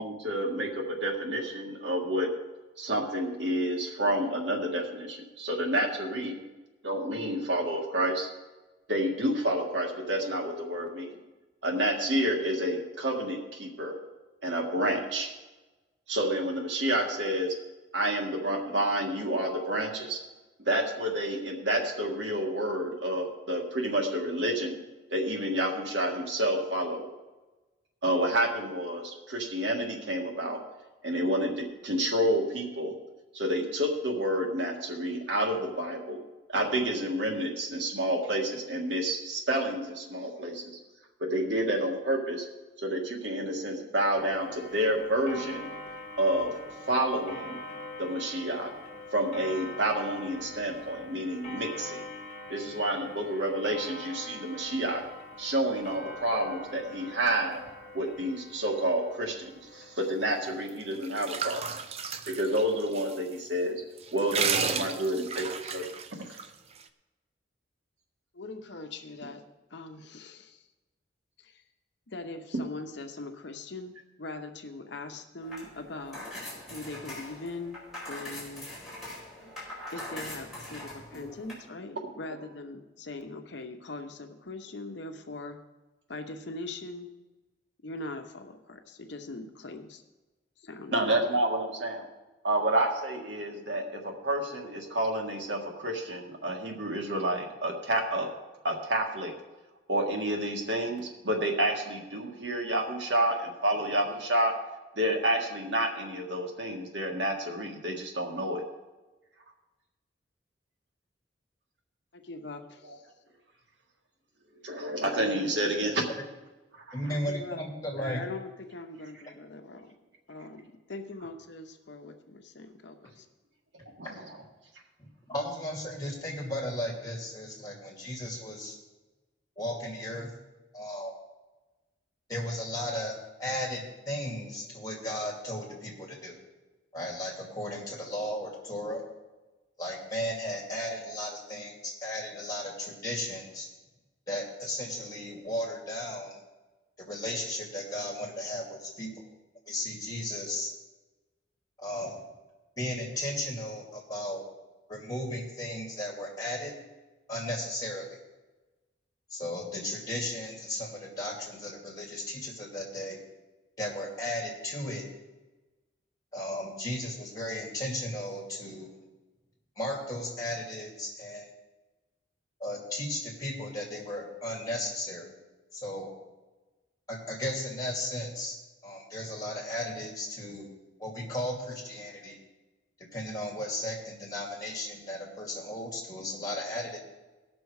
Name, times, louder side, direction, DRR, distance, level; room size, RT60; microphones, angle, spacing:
voice 1, 0.0-2.3 2.8-6.4 6.8-8.3 8.9-11.2 11.6-13.9 14.4-15.3 16.1-17.5 17.9-20.2 20.6-24.8 25.1-27.1 28.0-30.6 31.0-32.9 33.3-36.2 36.5-40.8 41.2-42.5 42.8-45.7 46.2-46.5 46.9-47.6 48.0-48.7 49.1-52.0 52.5-55.0 55.4-57.6 57.9-61.6 62.4-63.8 64.1-65.9 66.3-66.4 90.9-92.0 92.4-98.3 98.6-99.3 99.9-104.5 105.0-108.6 114.6-116.0 116.9-117.0 124.0-124.1, right 1 dB, 75° right, 2 dB, 1.7 m, -29 dB
Clock, 44.1-60.2, left 1 dB, 35° left, 1.6 m, -44 dB
sound 1, 60.7-63.1 63.5-63.6 64.0-66.5, right 6 dB, 35° right, 0.5 m, -32 dB
voice 2, 68.3-69.4 69.7-70.7 71.4-71.6 72.1-77.8 78.1-78.7 79.9-85.6 86.1-87.1 87.8-90.0 90.6-91.2 112.1-113.1 117.1-117.7 118.0-120.0 120.3-123.3, left 2 dB, 70° left, 6 dB, 0.9 m, -41 dB
sound 2, 75.4-81.5, left 1 dB, ahead, 4.7 m, -42 dB
voice 3, 116.9-118.2 125.3-128.8 129.6-130.3 130.7-131.2 132.3-136.3 136.9-139.0 139.8-143.7 144.3-146.4 147.0-149.2 149.7-150.7 151.8-152.2 152.8-154.5 154.9-156.7 157.3-158.2 159.3-163.2 163.8-165.0 166.3-169.0 169.8-171.5 172.6-175.3 175.7-176.1 177.1-178.6 178.8-180.7 181.0-182.4 183.1-187.0, left 1 dB, 20° left, -2 dB, 2.5 m, -35 dB
17.5 x 6.2 x 4.8 m, 1.1 s
head